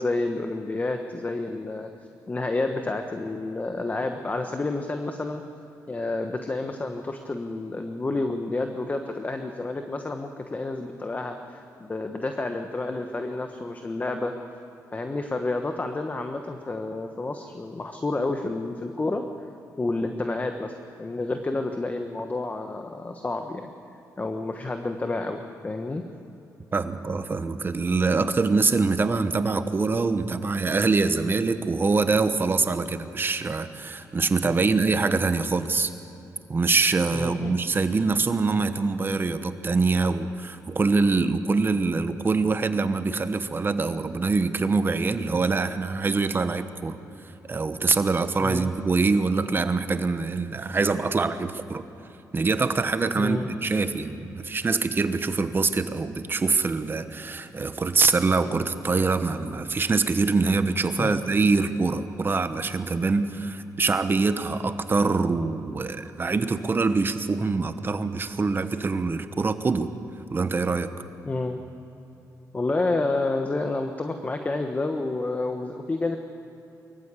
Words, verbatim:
زي الأولمبياد، زي ال- النهائيات بتاعة الألعاب. على سبيل المثال مثلا آه، بتلاقي مثلا ماتشات ال- الفولي واليد وكده بتاعة الأهلي والزمالك مثلا، ممكن تلاقي ناس بتتابعها ب- بدافع الانتماء للفريق نفسه مش اللعبة. فاهمني؟ فالرياضات عندنا عامة في في مصر محصورة قوي في ال- في الكورة والانتماءات مثلا. فاهمني؟ غير كده بتلاقي الموضوع آه، صعب يعني، أو مفيش حد متابع قوي. فاهمني؟ فاهمك اه فاهمك ال- اكتر الناس اللي متابعه متابعه كوره ومتابعه يا اهلي يا زمالك وهو ده وخلاص على كده، مش مش متابعين اي حاجه تانية خالص. ومش م- ومش سايبين نفسهم ان هم يهتموا باي رياضات تانية و... وكل ال... وكل ال... وكل واحد لما بيخلف ولد او ربنا يكرمه بعيال اللي هو لا احنا عايزه يطلع لعيب كوره، او تصاد الاطفال عايزين م- يبقوا ايه، يقول لك لا انا محتاج ان عايز ابقى اطلع لعيب كوره. ان ديت اكتر حاجه كمان م- بتتشاف، يعني مفيش ناس كتير بتشوف الباسكت او بتشوف ال- آه، كره السله وكره الطايره، ما- مفيش ناس كتير ان هي بتشوفها م- زي الكوره. الكوره علشان كمان شعبيتها اكتر، ولاعيبه الكوره اللي بيشوفوهم اكترهم بيشوفوا لعيبه الكوره قدوه. ولا انت ايه رايك؟ م. والله آه، زي انا متفق معاك يعني في ده، و- وفي جانب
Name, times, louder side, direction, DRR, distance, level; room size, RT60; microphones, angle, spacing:
voice 1, 0.0-1.9 2.3-5.4 5.9-14.3 14.9-19.2 19.8-20.7 21.0-23.7 24.2-26.0 34.4-34.7 37.1-37.6 48.4-48.7 53.2-53.5 61.0-61.2 71.2-71.6 72.5-76.2, left 2 dB, 25° left, 5 dB, 1.2 m, -29 dB
voice 2, 26.7-35.9 36.5-47.0 47.5-51.8 52.3-69.9 70.3-70.9, right 4 dB, 35° right, 10 dB, 1.2 m, -24 dB
23.5 x 14.5 x 8.4 m, 2.9 s
cardioid pair, 90°, 6 cm